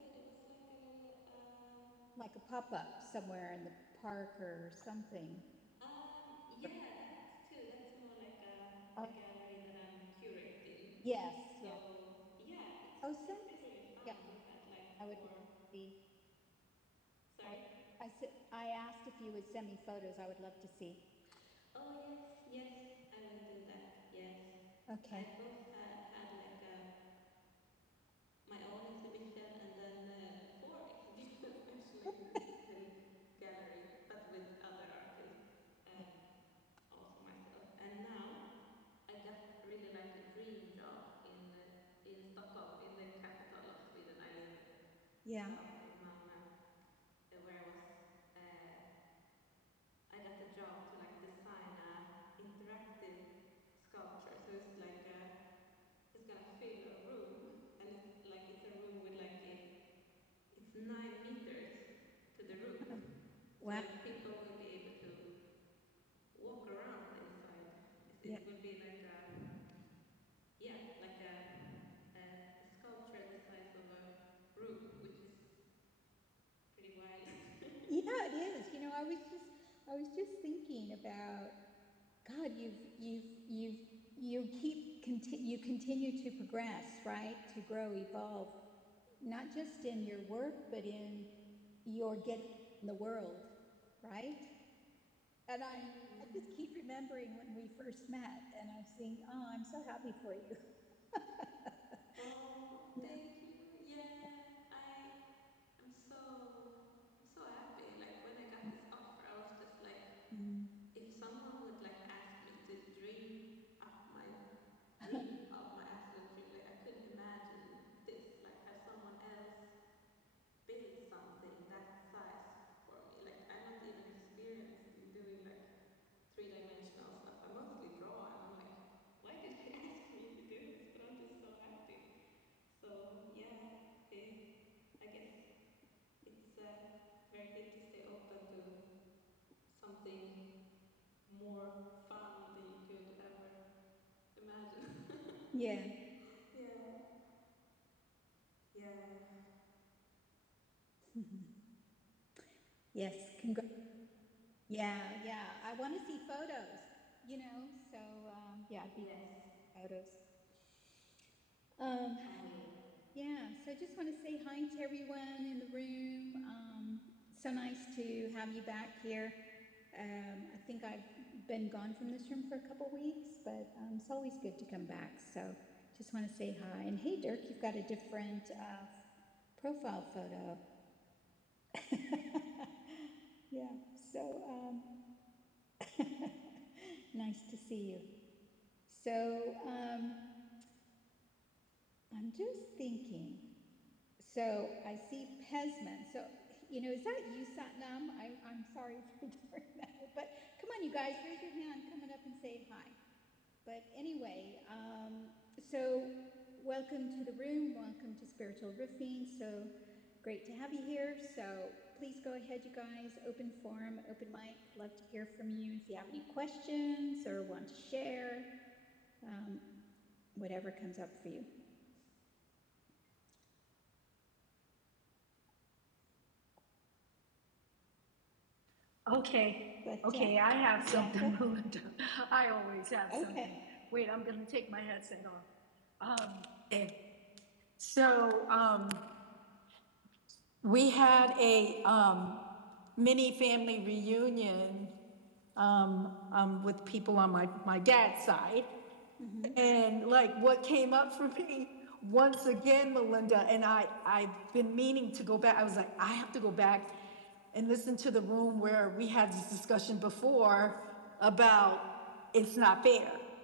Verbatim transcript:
Like a pop-up somewhere in the park or something. Um, yeah, that too. That's more like a, a Oh, gallery that I'm curating. yes, yes. So yeah, it's Oh, it's been really sounds, yeah, fun with that. Like I would love for to see. I, sorry. I said, I asked if you would send me photos. I would love to see. Oh yes, yes, I will do that. Yes, I Okay. both had had like a my own exhibition and then uh, four exhibitions actually in this same gallery, but with other artists, Yeah. um, also myself. And now I got really like a dream job in uh, in Stockholm, in the capital of Sweden. I live Yeah. south in Malmö, uh, where I was. Uh, I got the job to like design a interactive sculpture. So it's like a, it's gonna fill a room, and it's like it's a room with like a, it's nine meters to the roof. Wow. So people will be able to walk around inside. It, yeah. It will be like a, yeah, like a, a sculpture the size of a room, which is pretty wild. Yeah, it is. You know, I was just, I was just thinking about, God, you've, you've, you've, you keep, conti- you continue to progress, right? To grow, evolve, not just in your work, but in your getting in the world, right? And I, I just keep remembering when we first met, and I think, oh, I'm so happy for you. Oh, thank you. Yeah, I, I'm so, I'm so happy. Like when I got this offer, I was just like, mm. if someone would like ask me to dream up my dream of my absolute dream, like I couldn't imagine this. Like have someone else build something that size for me. Like I'm not even experienced in doing like three-dimensional stuff. I mostly draw, and I'm like, why did they ask me to do this? But I'm just so happy. So yeah, it, I guess it's uh, very good to stay open to something more fun than you could ever imagine. Yeah. Yeah. Yeah. Yes, congrats. Yeah, yeah. I want to see photos, you know, so um, yeah, be yes. Photos. Um, yeah, so I just want to say hi to everyone in the room. Um, so nice to have you back here. Um, I think I've been gone from this room for a couple weeks, but um, it's always good to come back. So just want to say hi. And hey, Dirk, you've got a different uh, profile photo. Yeah, so um, nice to see you. So um, I'm just thinking, so I see Pesman. So, you know, is that you, Satnam? I, I'm sorry for doing that, but come on, you guys, raise your hand, coming up and say hi. But anyway, um, so welcome to the room, welcome to Spiritual Riffing. So great to have you here. So please go ahead, you guys, open forum, open mic. Love to hear from you if you have any questions or want to share, um, whatever comes up for you. Okay, but, okay, uh, I have something, yeah. Melinda. I always have something. Okay. Wait, I'm going to take my headset off. Um, okay. So, um, we had a um, mini family reunion um, um, with people on my, my dad's side. Mm-hmm. And like what came up for me once again, Melinda, and I, I've been meaning to go back. I was like, I have to go back and listen to the room where we had this discussion before about it's not fair.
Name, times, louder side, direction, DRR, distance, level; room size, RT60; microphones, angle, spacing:
voice 1, 0.0-1.9 5.8-8.8 9.0-10.9 11.6-15.4 17.3-17.7 21.2-24.6 25.1-26.9 28.5-32.3 32.6-35.3 35.8-36.2 36.9-38.4 39.1-41.7 42.0-44.8 45.5-46.5 47.3-47.9 48.3-48.9 50.1-53.3 53.8-55.3 56.1-59.6 60.5-61.9 62.3-63.1 63.6-65.2 66.3-69.5 70.6-74.2 74.5-75.4 76.7-77.9 92.2-92.4 95.7-96.4 102.2-105.1 105.8-106.8 107.2-110.0 110.9-113.5 113.8-114.4 115.0-119.6 120.7-122.6 122.9-125.6 126.3-128.7 129.2-132.5 132.8-133.8 134.1-134.4 135.0-135.4 136.2-136.9 137.2-138.8 139.7-140.4 141.3-143.6 144.4-145.4 146.1-147.4 148.7-149.5 158.9-159.3 162.3-162.7, left 1 dB, 60° left, 0 dB, 4.9 m, -55 dB
voice 2, 2.2-5.4 9.0-9.1 11.0-11.8 13.0-13.4 14.1-14.2 15.0-15.2 15.7-15.9 17.4-17.5 18.0-20.9 21.3-21.4 24.9-25.2 45.2-45.6 62.9-63.0 63.6-63.8 68.2-68.4 77.9-81.5 82.2-83.8 84.2-88.5 89.1-91.2 91.9-92.4 92.8-93.4 94.0-94.4 95.5-95.8 96.5-100.7 101.1-102.3 103.0-103.2 108.6-108.7 110.3-110.7 115.0-115.2 145.5-145.9 151.0-151.5 152.4-152.6 152.9-153.6 154.7-156.8 157.2-159.1 159.7-160.1 160.5-161.3 161.8-162.4 163.1-167.0 167.3-169.3 169.9-175.6 175.9-178.9 179.6-180.6 181.7-183.2 183.5-184.8 185.8-186.3 186.7-188.0 188.9-190.2 192.1-193.4 194.2-203.0 203.7-205.3 205.6-206.1 206.6-218.5 219.2-219.6 220.3-221.5 229.8-230.3 230.8-231.3 233.1-233.5 249.2-249.6, equal, 5° left, 4 dB, 1.1 m, -46 dB
voice 3, 229.1-229.6 230.0-233.1 233.9-235.4 236.0-236.4 236.7-236.9 237.8-239.0 240.6-242.4 243.0-244.9 245.6-248.7 249.6-251.7 252.0-256.8 257.5-260.7 261.2-261.8 262.3-263.2, right 4 dB, 70° right, 12 dB, 0.9 m, -31 dB
27.0 x 19.5 x 10.0 m, 2.1 s
head